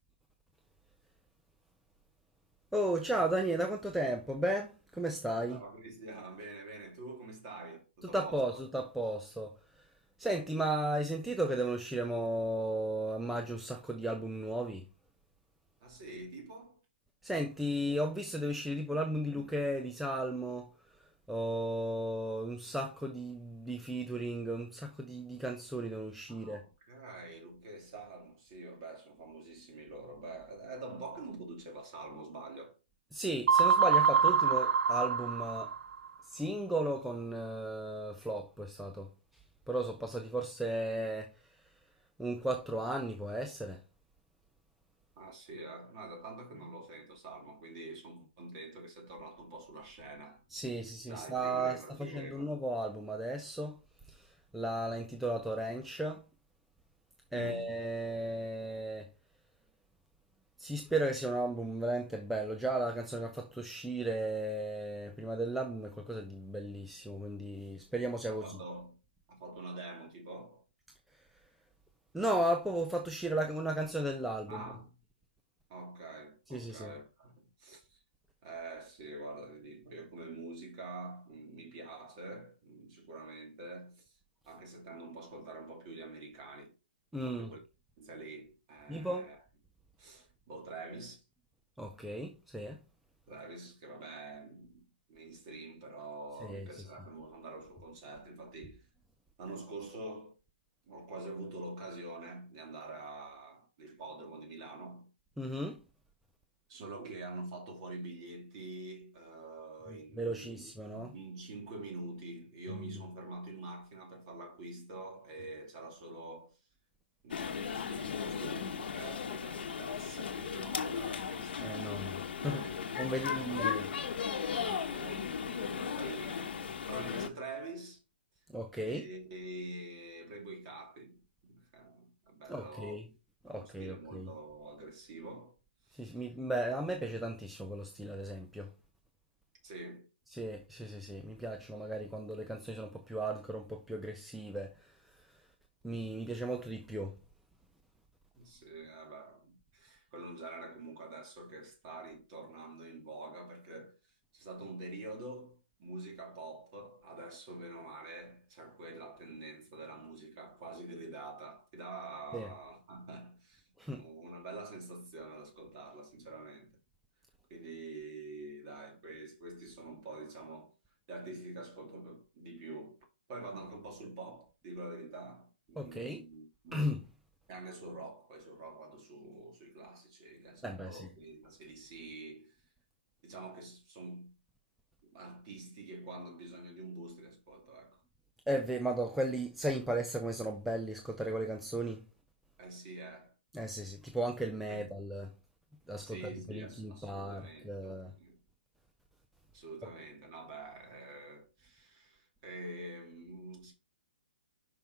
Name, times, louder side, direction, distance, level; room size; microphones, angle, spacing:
voice 1, 2.7-5.6 8.1-9.5 10.2-14.9 17.2-20.7 21.3-26.6 33.1-35.7 36.3-39.1 39.7-41.3 42.2-43.8 50.5-53.8 54.1-56.2 57.3-59.1 60.6-68.4 72.1-74.6 76.5-76.9 87.1-87.5 88.9-89.3 91.8-92.8 96.5-96.7 105.4-105.8 109.9-111.1 112.7-113.0 121.6-123.8 128.5-129.0 132.5-133.0 133.4-134.3 135.9-138.7 140.3-144.9 145.8-147.1 162.3-162.5 163.8-164.0 175.8-176.2 176.7-177.0 180.6-181.1 188.5-192.1 193.5-195.3 195.9-196.2 196.5-198.1, right 1 dB, ahead, 0.4 m, -35 dB
voice 2, 5.5-8.6 15.8-16.8 26.3-32.8 45.2-50.4 51.1-52.5 57.3-57.7 68.3-69.0 69.3-70.6 74.5-75.0 75.7-78.0 78.4-84.2 84.5-86.7 87.1-87.6 88.0-89.4 90.0-91.2 93.3-98.9 99.4-100.4 100.9-105.1 106.7-110.6 110.9-116.6 117.2-123.6 124.4-128.0 128.8-133.1 133.5-135.6 135.8-136.2 139.6-140.1 148.4-153.9 154.3-163.7 164.0-166.8 167.5-170.7 171.1-173.0 173.3-177.0 177.5-182.6 183.2-184.3 185.1-188.0 192.6-193.3 194.7-195.0 196.0-198.4 199.5-203.7, right 2 dB, 30° right, 2.6 m, -46 dB
sound 1, 33.5-36.1, right 6 dB, 65° right, 0.4 m, -26 dB
sound 2, 117.3-127.3, left 7 dB, 65° left, 1.0 m, -36 dB
5.7 x 5.4 x 4.5 m
hypercardioid pair, 160°, 6 cm